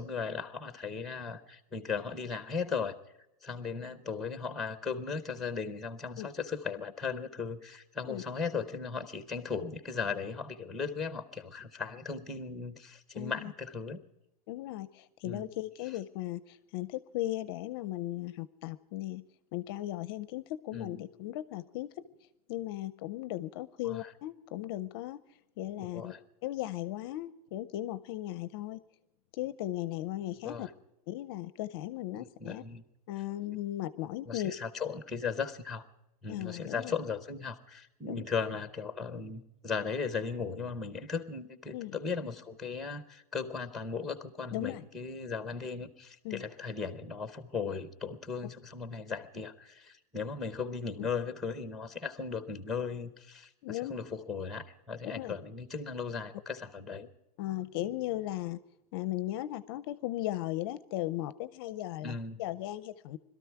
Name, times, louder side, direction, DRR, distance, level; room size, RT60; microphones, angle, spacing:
voice 1, 0.0-2.9 3.4-14.0 15.2-15.5 20.7-21.0 23.8-24.1 25.8-26.2 30.4-30.7 32.1-32.8 34.3-35.9 36.2-57.1 62.0-62.4, left 5 dB, ahead, 12 dB, 0.7 m, -37 dB
voice 2, 13.1-13.5 14.5-19.2 19.5-21.9 22.5-25.2 25.6-26.1 26.4-28.8 29.4-30.7 31.1-32.6 33.1-34.5 36.3-36.9 38.1-38.2 41.7-42.0 44.5-44.8 46.2-46.4 51.0-51.1 53.6-53.9 55.2-55.3 57.4-58.6 58.9-63.2, left 15 dB, 40° left, 16 dB, 0.5 m, -37 dB
21.5 x 13.0 x 4.6 m, 0.87 s
supercardioid pair, 180°, 20 cm